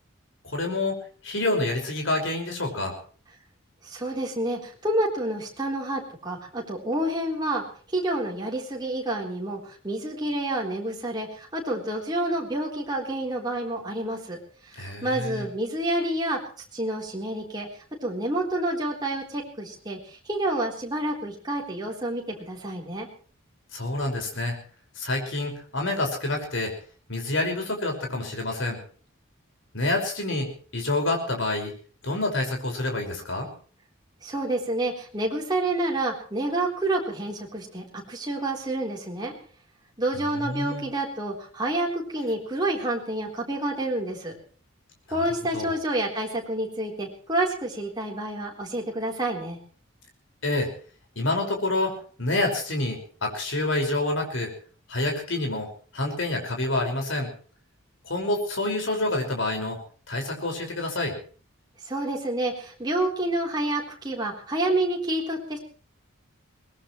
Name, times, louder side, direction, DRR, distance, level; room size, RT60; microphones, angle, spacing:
voice 1, 0.4-1.0 1.2-2.9 14.7-15.5 23.7-24.6 25.0-26.7 27.1-28.8 29.7-30.5 30.7-31.7 32.0-33.5 40.1-40.9 45.1-45.2 45.5-45.7 50.4-50.7 51.2-51.9 52.2-54.5 54.9-55.7 55.9-57.3 58.0-59.8 60.1-61.1, left 2 dB, 60° left, 3 dB, 5.5 m, -27 dB
voice 2, 3.8-7.6 7.9-14.4 14.7-16.4 16.7-17.7 18.0-23.1 34.2-39.3 40.0-44.3 45.1-49.6 61.9-65.6, right 1 dB, 20° right, -1 dB, 3.8 m, -28 dB
23.0 x 19.5 x 3.2 m, 0.43 s
head